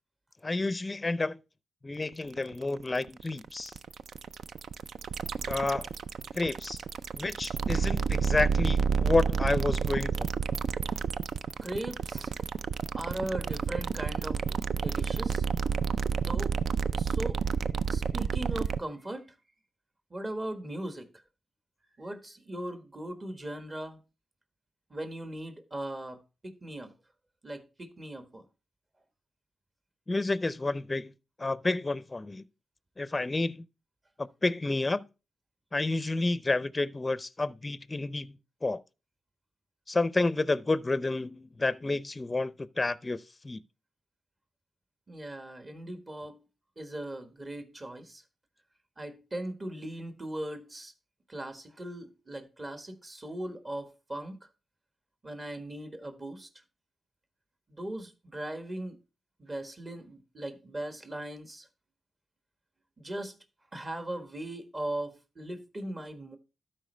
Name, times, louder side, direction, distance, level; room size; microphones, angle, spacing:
voice 1, 0.4-1.4 1.8-3.7 5.5-5.9 6.3-6.8 7.1-10.3 30.1-31.1 31.4-32.4 33.0-33.7 34.2-35.1 35.7-38.4 38.6-38.8 39.9-43.6, left 2 dB, 30° left, 0.5 m, -30 dB
sound 1, 2.1-18.8, right 6 dB, 75° right, 0.3 m, -30 dB
voice 2, 11.6-12.3 12.9-15.5 16.2-16.6 16.9-17.5 17.9-19.3 20.1-21.1 22.0-24.0 24.9-26.9 27.4-28.4 45.1-46.4 46.8-48.2 49.0-50.9 51.3-54.4 55.2-56.5 57.8-59.0 59.4-61.7 63.0-63.4 63.7-66.4, right 1 dB, 30° right, 1.5 m, -39 dB
13.0 x 4.5 x 3.2 m
supercardioid pair, 55°, 0 cm